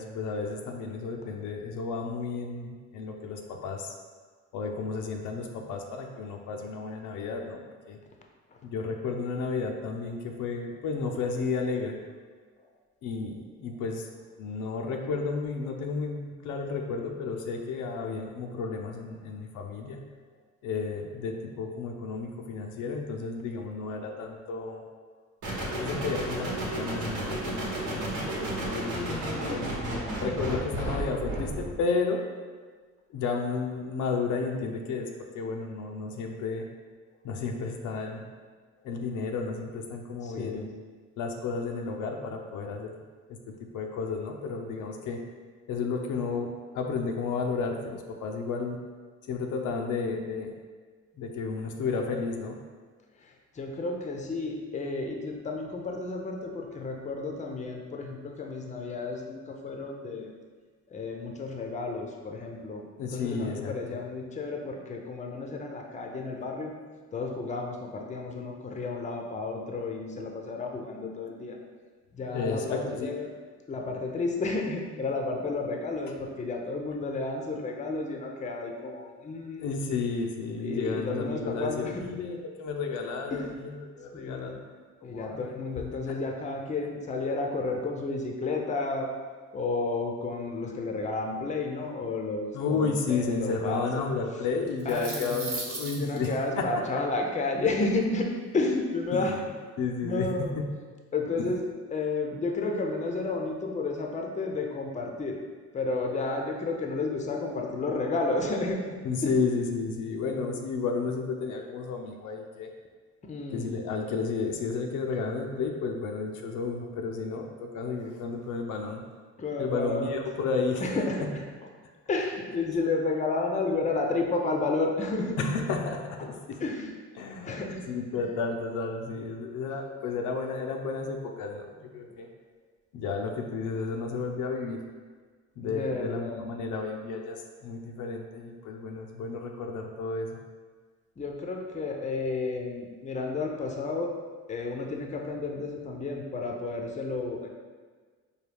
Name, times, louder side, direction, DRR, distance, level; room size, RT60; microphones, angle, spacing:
voice 1, 0.0-3.9 4.5-7.6 7.9-8.0 8.6-12.0 13.0-14.1 14.4-20.0 20.6-24.8 25.7-29.7 30.2-32.2 33.1-35.1 35.3-36.6 37.2-38.2 38.8-40.7 41.2-42.9 43.5-45.2 45.7-48.8 49.3-50.5 51.2-52.6 63.0-63.7 72.2-73.1 79.6-84.6 85.1-85.5 92.5-96.9 99.1-99.4 99.8-100.7 101.4-101.6 109.0-112.7 113.5-119.0 119.6-120.8 121.2-121.3 125.4-126.6 127.2-132.3 132.9-134.8 135.6-140.4, left 4 dB, 80° left, 2 dB, 0.5 m, -32 dB
sound 1, 25.4-31.8, right 1 dB, 85° right, 1.1 m, -32 dB
voice 2, 40.2-40.7 51.2-51.3 53.6-60.3 60.9-62.8 63.1-66.7 67.1-71.6 72.1-73.3 73.7-79.7 80.6-82.1 83.3-83.6 84.1-84.6 85.0-89.1 89.5-94.1 94.9-95.5 96.0-99.4 100.0-100.5 101.1-105.4 105.7-108.8 109.2-109.3 113.2-113.8 119.4-120.1 120.8-121.3 122.1-125.5 126.6-126.9 127.4-127.8 135.6-136.4 141.2-144.1 144.5-147.5, left 3 dB, 25° left, 1 dB, 0.5 m, -31 dB
sound 2, 94.7-96.2, right 3 dB, 45° right, 1.0 m, -36 dB
4.6 x 2.3 x 3.4 m, 1.5 s
cardioid pair, 90°, 30 cm